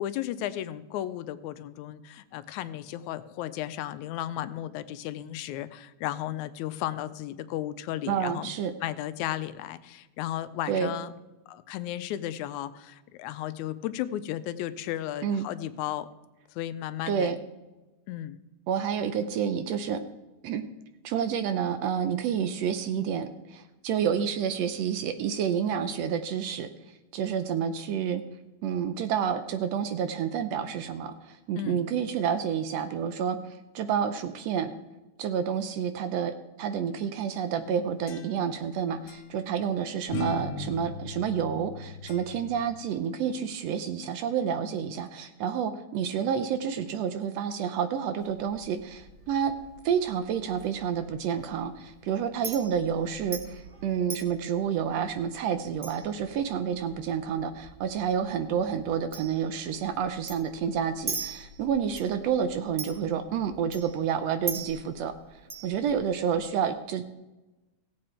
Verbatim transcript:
我就是在这种购物的过程中，呃，看那些货货架上琳琅满目的这些零食，然后呢就放到自己的购物车里，然嗯，后是，买到家里来，然后晚上对，呃看电视的时候，然后就不知不觉的就吃了好几嗯，包，所以慢慢的，对。嗯我还有一个建议，就是除了这个呢，呃，你可以学习一点，就有意识的学习一些一些营养学的知识，就是怎么去，嗯，知道这个东西的成分表是什么。你你可嗯以去了解一下，比如说这包薯片这个东西，它的它的你可以看一下它的背后的营养成分嘛，就是它用的是什么什么什么油，什么添加剂，你可以去学习一下，稍微了解一下。然后你学了一些知识之后，就会发现好多好多的东西，它非常非常非常的不健康。比如说，它用的油是，嗯，什么植物油啊，什么菜籽油啊，都是非常非常不健康的，而且还有很多很多的，可能有十项、二十项的添加剂。如果你学的多了之后，你就会说，嗯，我这个不要，我要对自己负责。我觉得有的时候需要就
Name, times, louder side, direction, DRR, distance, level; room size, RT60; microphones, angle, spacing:
voice 1, 0.0-8.5 8.8-11.1 11.5-16.1 16.5-17.3 18.1-18.4 31.6-31.8, left 12 dB, 85° left, 13 dB, 2.0 m, -34 dB
voice 2, 8.1-8.7 10.7-10.9 15.2-15.5 17.1-17.4 18.7-20.0 20.4-20.7 21.0-26.7 27.1-28.2 28.6-34.7 35.2-49.5 49.8-65.1 65.6-67.0, right 8 dB, 75° right, 10 dB, 1.6 m, -29 dB
sound 1, 37.6-38.7 39.1-39.2 40.1-42.6, left 4 dB, 60° left, 2.1 m, -38 dB
Chink clink, 48.2-66.4, right 4 dB, 60° right, 0.4 m, -43 dB
17.0 x 7.7 x 4.3 m, 1.1 s
omnidirectional pair, 3.3 m